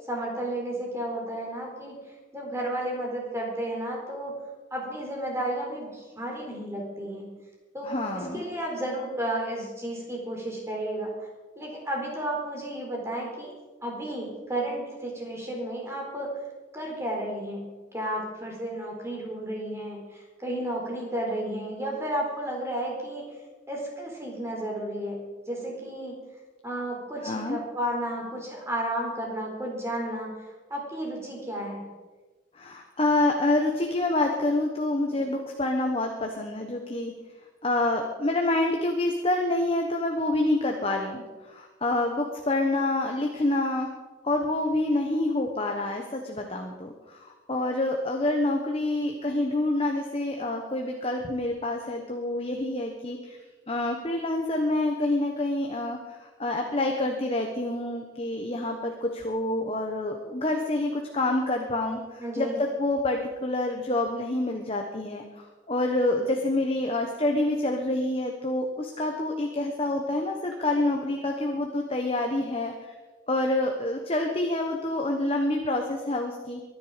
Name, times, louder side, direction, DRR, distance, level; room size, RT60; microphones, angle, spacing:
voice 1, 0.1-2.0 2.3-4.3 4.7-7.3 7.7-11.1 11.6-13.5 13.8-16.3 16.7-17.7 17.9-23.2 23.7-25.2 25.5-26.1 26.6-30.3 30.7-31.8 62.2-62.6, right 1 dB, 15° right, -1 dB, 4.2 m, -32 dB
voice 2, 7.8-8.4 27.2-27.6 32.5-37.1 37.6-43.9 44.2-53.4 53.7-72.9 73.3-76.6, left 2 dB, 30° left, 2 dB, 1.2 m, -27 dB
23.0 x 10.5 x 5.1 m, 1.3 s
head